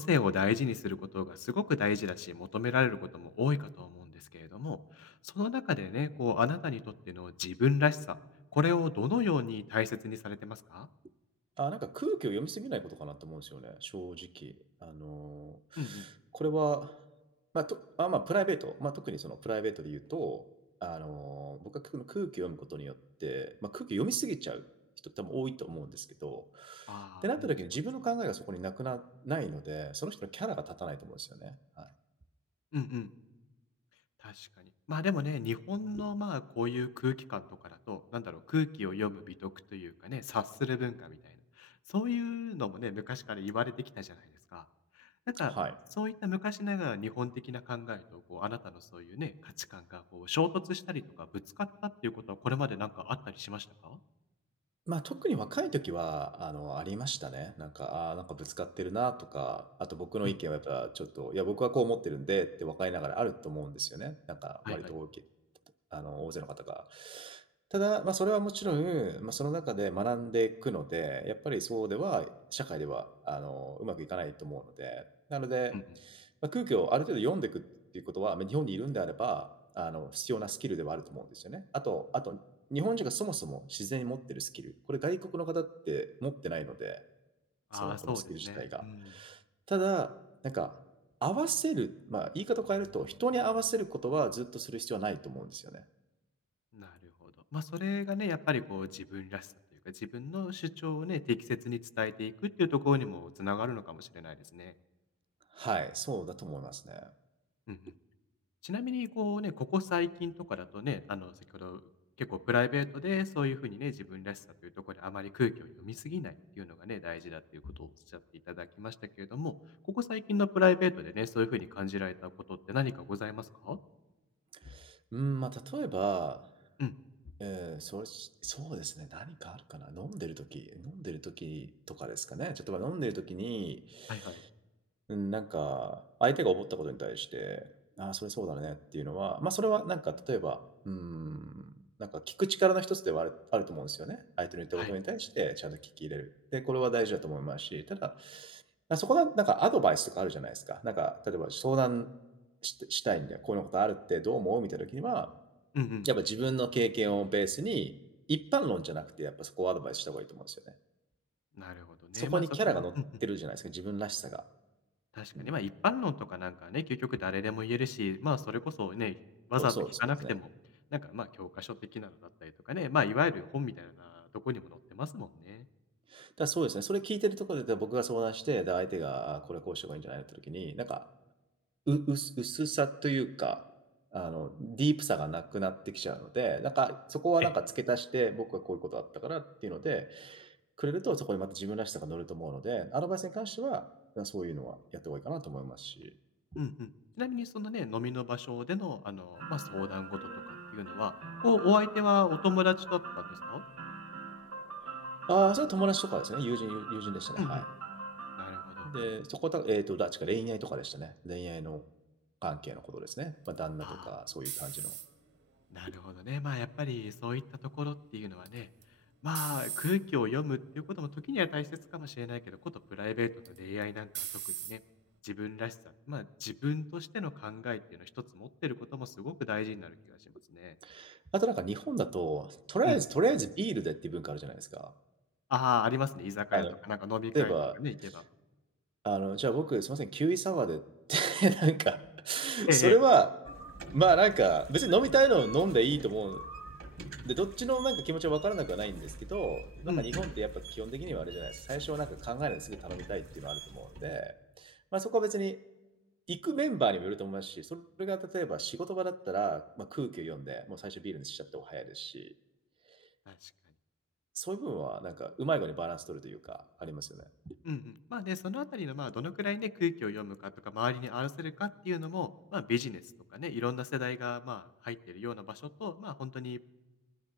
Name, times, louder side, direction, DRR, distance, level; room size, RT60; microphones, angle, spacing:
voice 1, 0.0-6.8 7.1-8.2 8.5-10.9 15.8-16.0 26.9-27.5 32.7-33.1 34.2-37.5 37.9-41.3 41.6-44.2 44.5-44.6 45.4-45.5 46.0-51.3 52.0-54.0 60.2-60.3 64.6-64.9 75.7-75.8 87.7-89.1 96.7-99.5 100.0-102.3 102.6-104.7 107.7-107.8 108.6-111.8 112.2-114.4 114.9-117.9 118.5-119.5 119.9-123.8 126.8-126.9 134.1-134.4 144.7-144.9 155.7-156.1 161.6-163.0 165.1-169.2 169.5-169.7 170.0-170.5 170.9-172.2 172.4-175.7 187.4-187.5 196.6-196.9 197.2-200.2 200.5-201.1 201.4-203.6 207.4-207.6 208.4-208.9 213.8-214.1 215.7-217.4 217.8-218.7 219.2-220.6 221.0-221.7 221.9-222.6 222.9-224.3 224.7-224.8 225.2-225.7 226.1-228.1 228.3-230.2 230.5-230.8 232.8-233.0 235.5-237.5 237.8-238.2 242.7-243.0 249.9-250.1 263.3-263.4 267.6-273.0 273.3-276.7, left 6 dB, 75° left, 14 dB, 0.4 m, -33 dB
voice 2, 11.6-14.6 14.8-17.0 17.5-20.4 20.8-24.6 25.2-31.9 45.5-45.7 54.9-65.1 65.9-67.4 67.7-75.0 75.3-75.8 76.0-77.6 77.9-79.5 79.7-82.4 82.7-87.0 87.8-89.4 89.7-90.1 90.4-90.7 91.2-95.8 105.6-107.1 124.7-126.4 127.4-134.5 135.1-137.7 138.0-141.7 142.0-148.6 148.9-152.1 152.6-155.3 156.0-157.9 158.3-160.6 162.1-162.9 163.2-164.4 165.3-165.5 169.6-169.9 170.2-170.3 176.1-181.1 181.9-183.6 184.1-193.9 194.2-196.1 196.5-196.6 204.8-204.9 205.3-207.6 208.8-211.8 212.4-215.0 230.8-234.9 236.5-236.7 237.3-237.8 238.0-238.1 239.0-242.0 242.2-243.3 243.9-246.4 247.2-255.6 256.3-262.3 264.4-267.5, right 4 dB, 25° right, 13 dB, 0.3 m, -33 dB
sound 1, 199.3-209.1, right 4 dB, 85° right, 1.4 m, -43 dB
sound 2, 213.4-215.4 215.9-216.4 218.4-218.8 219.3-220.0 220.8-221.0 221.4-221.5 223.4-223.8 224.1-224.8, right 12 dB, 55° right, 0.9 m, -39 dB
sound 3, 243.4-254.1, right 3 dB, 70° right, 1.5 m, -45 dB
20.5 x 11.5 x 3.6 m, 1.1 s
head